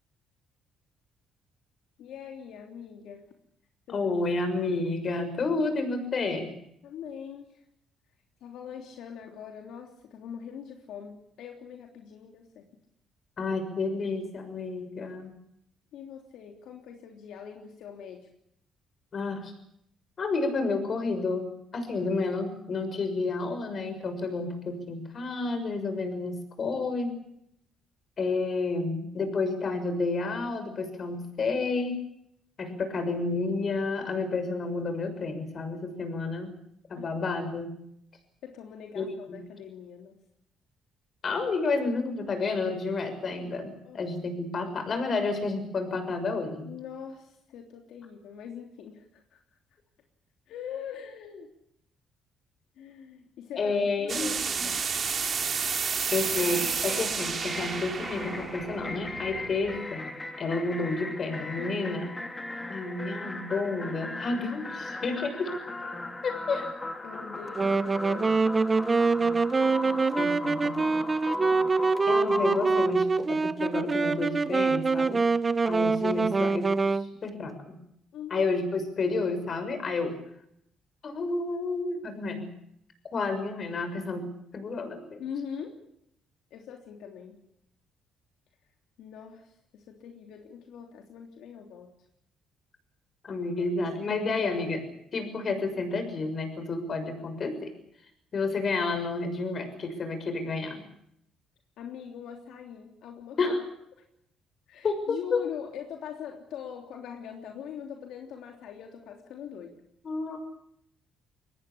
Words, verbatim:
E aí, amiga? Tudo Oi, bem? amiga, tudo e você? Amém. Tava lanchando agora. Nossa, tava morrendo de fome. Aí eu comi rapidinho e deu certo. Ai, que delícia, amiga. E você, como foi seu dia, além do seu médico? Ah, amiga, foi meio corrido. Assim, de manhã não, não tive aula, né? Então foi bom porque eu fiquei em casa, resolvendo minhas coisas. É, depois de tarde eu dei aula, depois que eu almocei, aí fui pra academia. A minha personal mudou meu treino, sabe? Essa semana tá babado. Eu tomo negação na E, academia, nossa. ah, amiga, mas mesmo que você tá ganhando de Reds ainda. A gente tem que empatar. Na verdade, eu acho que a gente ficou empatada hoje. Nossa, eu tô terrível, mas enfim. E você tá É, treinando? eu tô. É que assim, eu tava definindo com a personal, né? Aí terça, ela mudou de perna. Menina, a minha bunda tá de um jeito. Eu mudei de perna. Eu não sei você, mas tipo, é porque agora eu tô com dor de perna, sabe? Aí eu sou meio fra- eu sou super fraca. Aí Uhum. hoje foi superior, sabe? Aí eu. Oh, quase morrendo. Quase morrendo. A pessoa segurou na frente. Uhum. Eu sou assim também. Nossa, eu sou terrível. Eu tenho que voltar. Semana que vem eu volto. Amiga, exato. Mas e aí, amiga? Tipo, porque é sessenta dias, né? Então tudo pode acontecer. Se você ganhar lá no Dream Rat, o que que você vai querer ganhar? Amigo, um açaí, alguma coisa. Juro, eu tô passando, tô com a garganta ruim, não tô podendo tomar açaí, eu tô quase ficando doida.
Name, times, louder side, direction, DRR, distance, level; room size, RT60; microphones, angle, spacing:
voice 1, 2.0-3.2 3.9-4.1 6.8-7.6 8.4-12.6 15.9-18.3 37.0-37.3 38.4-40.2 43.8-44.0 46.6-49.4 50.5-51.5 52.8-54.8 66.5-66.6 67.0-68.5 69.8-70.1 71.2-71.4 78.1-78.5 85.2-85.8 86.5-87.4 89.0-91.9 93.6-94.2 101.8-103.4 104.7-109.7, left 8 dB, 75° left, 2 dB, 3.3 m, -42 dB
voice 2, 3.9-6.5 13.4-15.3 19.1-19.5 20.2-27.3 28.2-32.0 32.6-36.5 36.9-37.7 38.9-39.4 41.2-46.7 53.5-54.3 56.1-60.1 60.4-62.2 62.7-65.6 66.2-66.7 70.2-70.9 72.1-75.3 75.7-77.8 78.3-80.2 81.0-82.5 83.1-85.2 93.2-94.9 95.1-97.7 98.3-100.8 103.4-103.7 104.8-105.4 110.0-110.4, left 3 dB, 40° left, 8 dB, 6.6 m, -30 dB
sound 1, 54.1-59.8, right 6 dB, 40° right, 2.9 m, -31 dB
sound 2, 56.1-72.9, left 2 dB, 20° left, 3.0 m, -37 dB
Wind instrument woodwind instrument, 67.6-77.1, right 4 dB, 25° right, 1.0 m, -25 dB
23.5 x 19.5 x 8.6 m, 0.74 s
cardioid pair, 110°, 0 cm